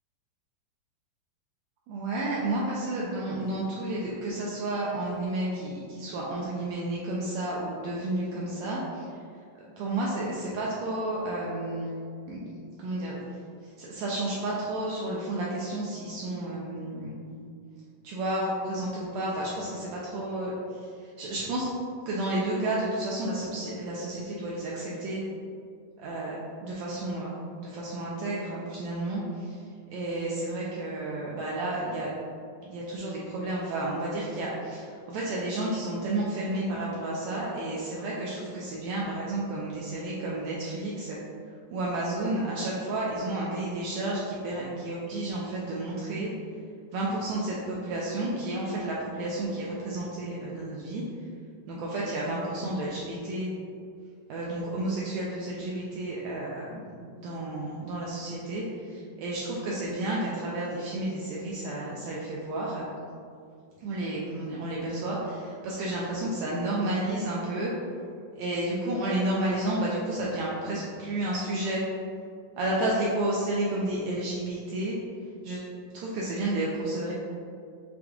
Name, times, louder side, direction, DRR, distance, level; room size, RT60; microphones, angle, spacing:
voice 1, 1.9-9.0 9.8-12.5 12.8-13.2 13.6-17.2 18.0-21.7 22.1-25.2 26.0-29.6 29.9-32.1 32.6-41.2 41.7-46.3 46.9-51.0 51.7-53.5 54.3-56.8 57.2-62.9 63.8-67.7 68.4-71.8 72.6-75.0 75.4-75.7 75.9-77.1, right 1 dB, 90° right, -5 dB, 1.5 m, -31 dB
6.3 x 2.3 x 3.6 m, 2.3 s
omnidirectional pair, 3.8 m